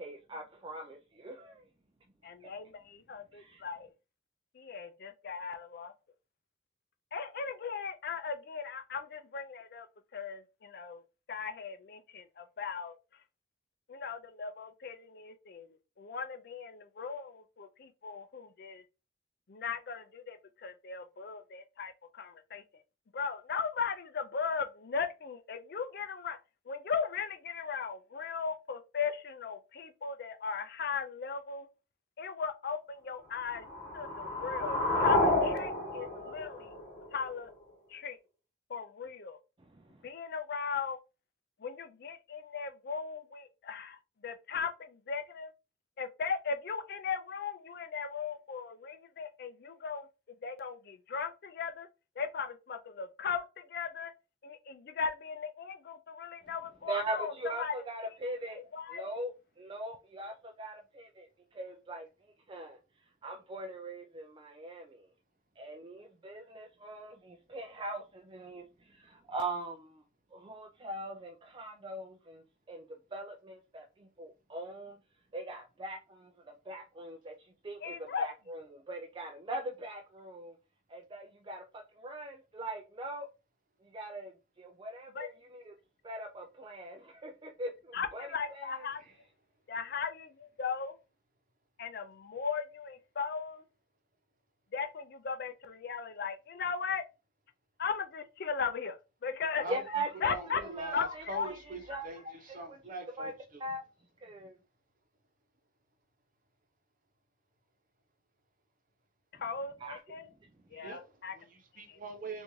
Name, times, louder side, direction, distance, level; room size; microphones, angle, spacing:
voice 1, 0.0-1.7 2.4-2.5 3.3-3.6 39.6-40.1 56.9-58.6 58.9-59.3 59.6-62.8 63.2-65.1 65.6-70.0 70.3-75.0 75.3-80.6 80.9-83.3 83.8-85.8 86.0-88.9 99.7-100.3 100.6-102.2 102.5-102.8 103.2-103.3 103.6-103.8 104.2-104.6 109.3-109.4 109.8-110.5, right 2 dB, 25° right, 0.4 m, -41 dB
voice 2, 2.2-3.9 4.6-5.9 7.1-9.9 10.1-11.0 11.3-12.9 13.9-15.7 16.0-18.8 19.5-22.6 23.1-26.4 26.7-31.7 32.2-33.6 33.9-36.8 37.1-37.5 37.9-38.2 38.7-39.4 40.0-41.0 41.6-44.0 44.2-45.5 46.0-50.1 50.4-51.9 52.2-54.1 54.4-57.3 57.6-57.7 58.7-59.1 77.8-78.3 85.1-85.3 87.9-89.0 89.7-91.0 91.8-93.6 94.7-97.0 97.8-99.0 99.2-99.6 100.2-100.6 100.9-101.5 101.9-102.0 109.4-110.3 110.7-111.3 111.9-112.0, left 5 dB, 55° left, 0.4 m, -37 dB
sound 1, 33.4-37.5, left 1 dB, 35° left, 1.5 m, -30 dB
voice 3, 100.2-103.6 110.7-112.4, right 2 dB, 45° right, 0.9 m, -43 dB
3.4 x 2.6 x 3.1 m
head